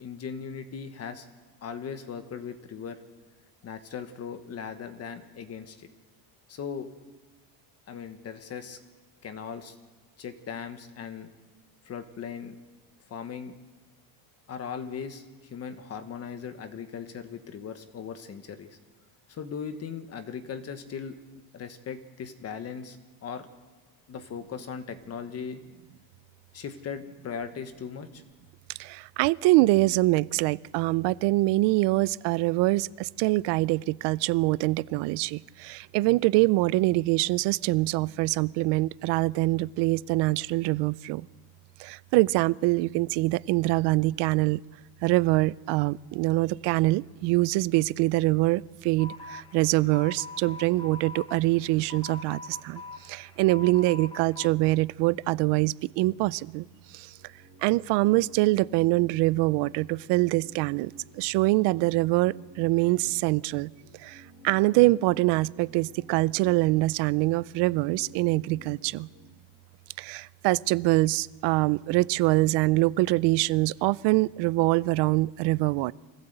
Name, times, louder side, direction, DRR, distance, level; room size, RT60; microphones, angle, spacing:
voice 1, 0.0-1.3 1.6-3.0 3.6-5.9 6.5-6.9 7.9-8.8 9.2-9.8 10.2-11.3 11.8-12.6 13.1-13.6 14.5-18.8 19.3-21.1 21.5-23.0 23.2-23.5 24.1-25.6 26.5-28.2, left 6 dB, 35° left, 8 dB, 1.3 m, -38 dB
voice 2, 28.8-41.3 41.8-44.6 45.0-56.7 56.9-57.1 57.6-63.7 64.0-69.1 70.0-75.9, right 20 dB, 65° right, 21 dB, 0.6 m, -24 dB
sound 1, 49.0-54.5, left 3 dB, 10° left, 0.9 m, -43 dB
sound 2, 56.8-69.3, left 1 dB, 85° left, 6.4 m, -54 dB
24.5 x 16.0 x 8.0 m, 1.3 s
cardioid pair, 165°, 45 cm